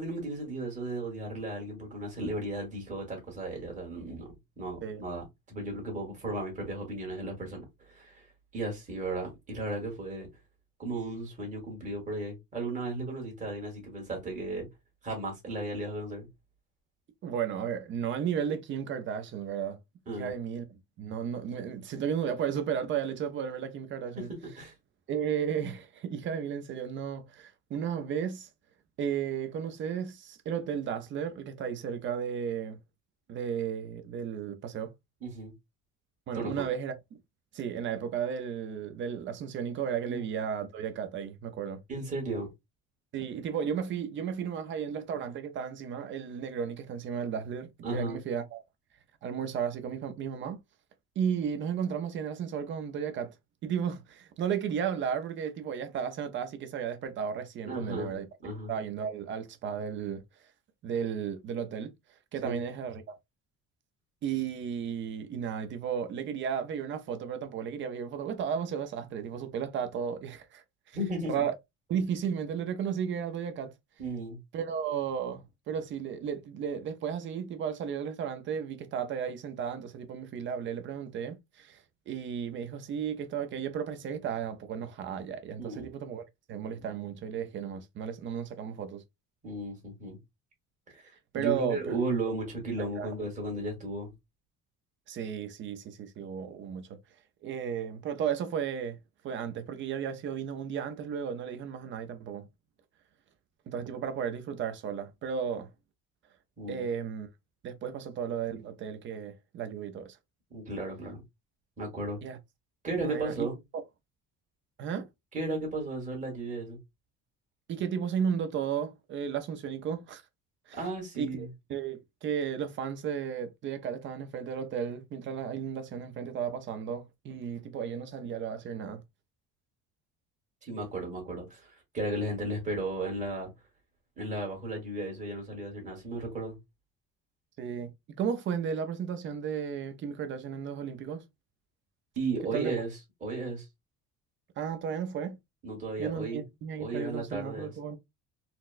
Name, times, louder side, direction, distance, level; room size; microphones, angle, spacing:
voice 1, 0.0-4.3 4.6-8.2 8.5-10.3 10.8-14.7 15.0-16.3 20.1-20.3 24.2-24.7 35.2-35.5 36.3-36.6 40.0-40.2 41.9-42.5 47.8-48.2 57.6-58.2 58.4-58.7 62.4-62.6 70.9-71.4 74.0-74.4 85.6-85.9 89.4-90.2 90.9-94.1 106.6-106.9 110.5-111.2 111.8-112.2 112.8-113.6 115.3-116.8 120.7-121.5 130.6-133.5 134.2-136.5 142.2-143.6 145.6-146.5 146.8-147.7, right 2 dB, 25° right, 1.4 m, -35 dB
voice 2, 17.2-19.8 20.1-20.7 21.0-24.3 25.1-28.5 29.0-32.8 33.3-34.9 36.3-36.9 37.5-41.8 43.1-48.6 49.2-50.6 51.2-53.3 53.6-58.3 58.7-60.2 60.8-61.9 62.3-63.2 64.2-71.0 71.3-71.5 71.9-73.7 74.5-81.8 82.1-86.2 86.5-89.0 91.3-92.0 93.0-93.1 95.1-97.0 97.4-99.0 99.2-102.5 103.7-105.7 106.7-107.3 107.6-110.2 112.2-112.4 113.0-113.5 114.8-115.1 117.7-120.2 120.7-120.8 121.2-121.3 121.7-129.0 137.6-137.9 138.2-141.2 142.5-142.9 144.6-145.4 146.0-148.0, right 7 dB, 40° right, 0.5 m, -34 dB
4.1 x 2.1 x 2.4 m
cardioid pair, 175°, 31 cm